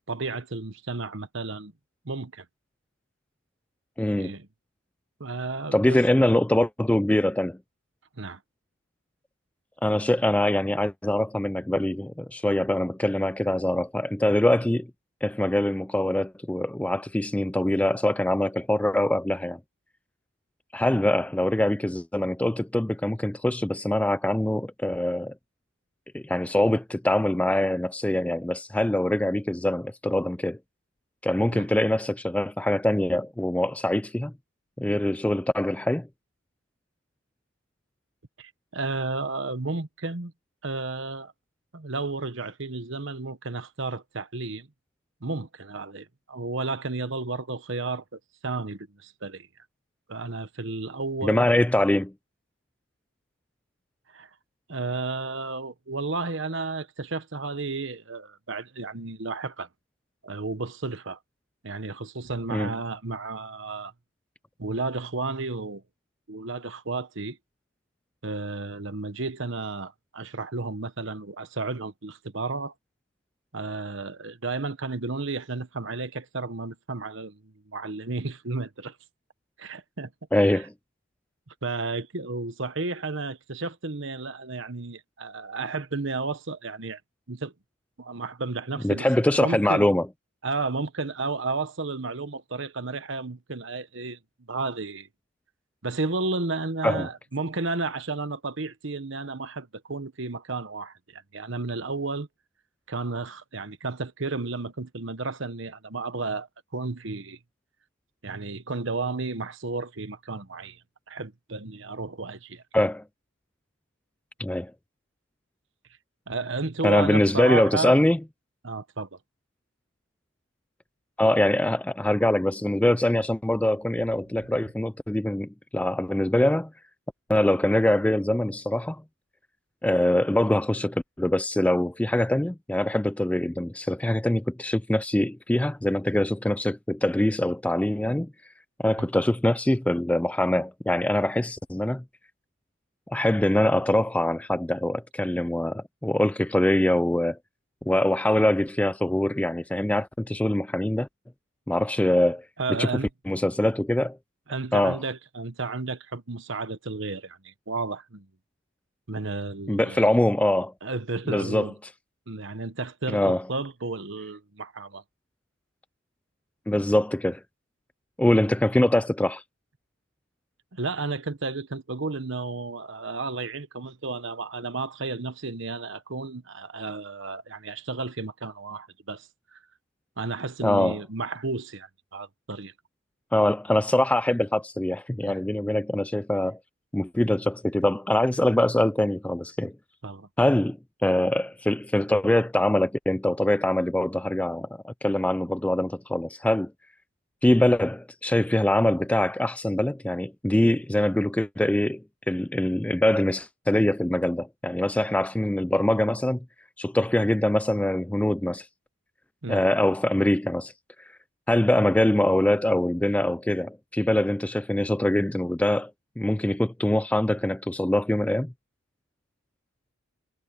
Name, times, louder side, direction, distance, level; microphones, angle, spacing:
voice 1, 0.1-1.7 2.0-2.5 4.2-4.5 5.2-6.0 8.2-8.4 31.5-31.7 38.4-40.3 40.6-41.3 41.7-44.7 45.2-49.5 50.1-51.5 54.1-54.3 54.7-59.7 60.2-61.2 61.6-63.9 64.6-65.8 66.3-67.4 68.2-72.7 73.5-79.0 79.6-80.1 80.3-80.6 81.6-87.0 87.3-87.5 88.0-89.9 90.4-95.1 95.8-102.3 102.9-106.5 106.7-107.4 108.2-110.8 111.1-112.6 116.3-118.0 118.6-119.2 152.6-153.1 154.5-158.3 159.1-160.1 160.8-161.7 162.3-165.0 170.7-179.6 180.2-182.7 185.3-185.4 190.0-190.3 209.4-209.6, right 3 dB, 65° right, 1.1 m, -32 dB
voice 2, 4.0-4.4 5.7-7.6 9.8-14.9 15.2-19.6 20.7-25.3 26.1-30.6 31.2-34.3 34.8-36.1 51.2-52.1 62.5-62.7 80.3-80.7 88.8-90.1 96.8-97.1 112.7-113.0 114.4-114.7 116.8-118.2 121.2-126.7 127.3-129.0 129.8-138.3 138.8-142.0 143.1-147.4 147.9-151.1 151.7-152.4 152.7-152.9 153.3-154.2 154.7-155.0 159.7-160.7 161.3-161.7 163.1-163.4 166.7-167.4 168.2-169.4 180.6-181.0 183.3-186.6 186.9-189.7 190.4-190.8 191.0-196.7 197.4-202.0 202.3-206.4 206.8-208.7 209.5-210.7 211.5-215.9 216.2-218.5, left 1 dB, 5° left, 0.3 m, -23 dB
head